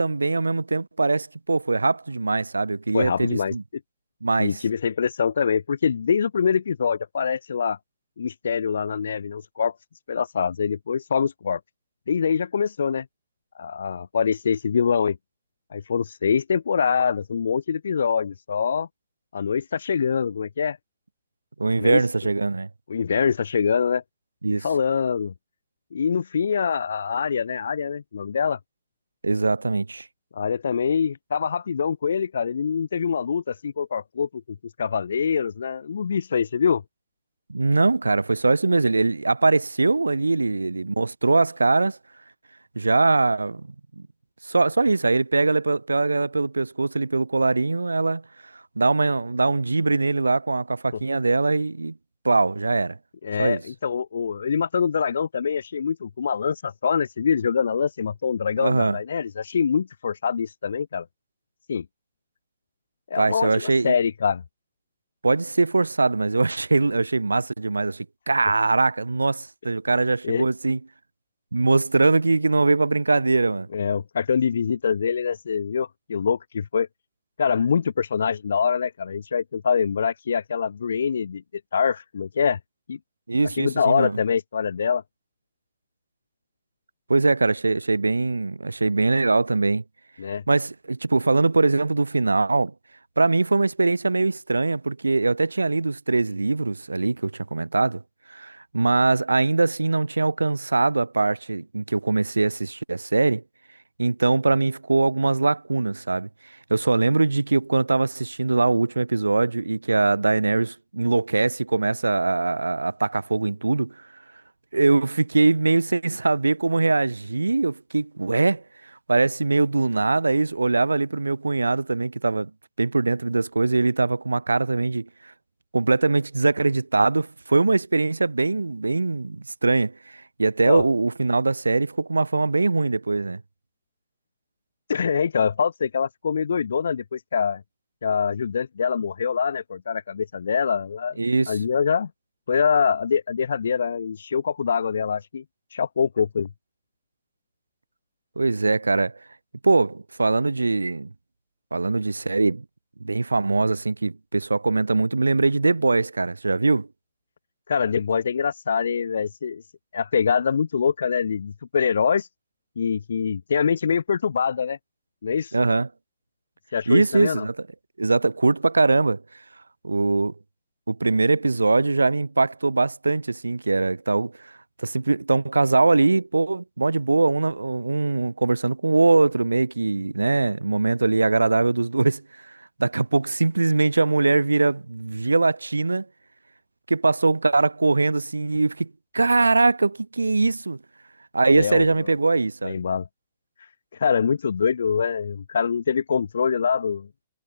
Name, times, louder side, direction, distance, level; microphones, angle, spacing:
voice 1, 0.0-3.6 4.2-4.6 21.6-22.7 24.4-24.7 29.2-30.1 37.5-42.0 42.8-43.7 44.4-48.2 48.5-51.9 52.2-53.0 53.4-53.6 58.6-59.0 63.1-63.9 65.2-70.8 71.5-73.7 83.3-84.2 87.1-89.8 90.5-92.7 93.2-98.0 98.3-103.4 104.0-106.3 106.7-113.9 114.7-122.5 122.8-125.3 125.7-133.4 141.2-141.6 148.4-149.1 149.6-151.1 151.7-152.6 153.0-156.9 165.5-165.9 166.9-167.7 168.0-169.2 169.8-170.3 170.9-174.5 174.8-182.2 182.5-186.1 186.9-190.8 191.3-192.8, right 3 dB, 75° right, 2.0 m, -22 dB
voice 2, 2.9-3.5 4.4-7.8 8.2-9.7 10.1-11.6 12.1-13.1 13.5-15.2 15.7-18.9 19.3-20.8 21.8-22.0 22.9-24.0 24.6-25.3 25.9-28.6 30.3-36.8 53.2-61.1 61.7-61.8 63.1-64.4 70.2-70.5 73.7-76.9 77.4-81.4 81.7-82.6 82.9-83.0 83.5-85.0 90.2-90.4 130.7-130.8 134.9-137.6 138.0-141.2 141.5-142.1 142.5-145.4 145.7-146.5 157.7-159.6 159.9-162.3 162.8-164.8 165.2-165.6 166.7-167.5 191.5-191.9 192.6-193.1 193.6-197.1, left 6 dB, 65° left, 1.1 m, -24 dB
figure-of-eight pair, 115°, 0 cm